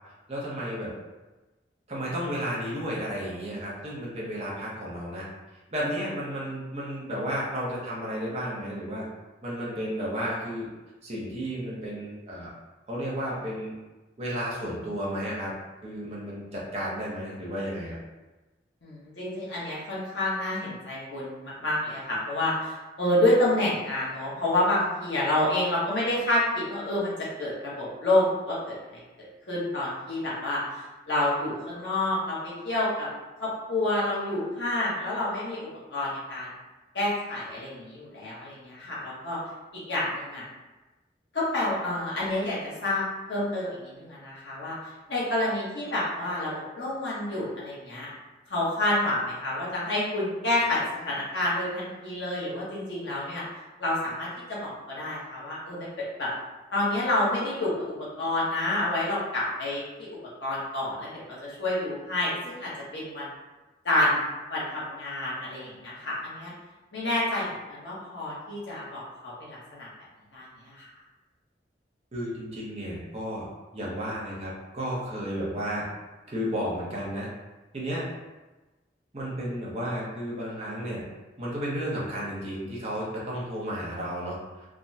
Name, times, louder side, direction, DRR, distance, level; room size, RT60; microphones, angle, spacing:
voice 1, 0.3-1.0 1.9-5.3 5.7-9.1 9.4-10.7 11.0-12.5 12.9-13.7 14.2-15.5 15.8-18.0 72.1-73.4 73.7-75.9 76.3-77.3 77.7-78.0 79.1-81.0 81.4-84.4, equal, 35° right, -5 dB, 0.7 m, -32 dB
voice 2, 18.8-29.0 29.5-33.1 33.4-36.5 36.9-39.4 39.7-40.4 41.3-44.8 45.1-48.1 48.5-53.4 53.8-55.9 56.2-56.3 56.7-63.3 63.8-66.5 66.9-69.9 70.3-70.9, left 1 dB, 85° left, -6 dB, 1.0 m, -29 dB
3.4 x 2.2 x 2.6 m, 1.1 s
head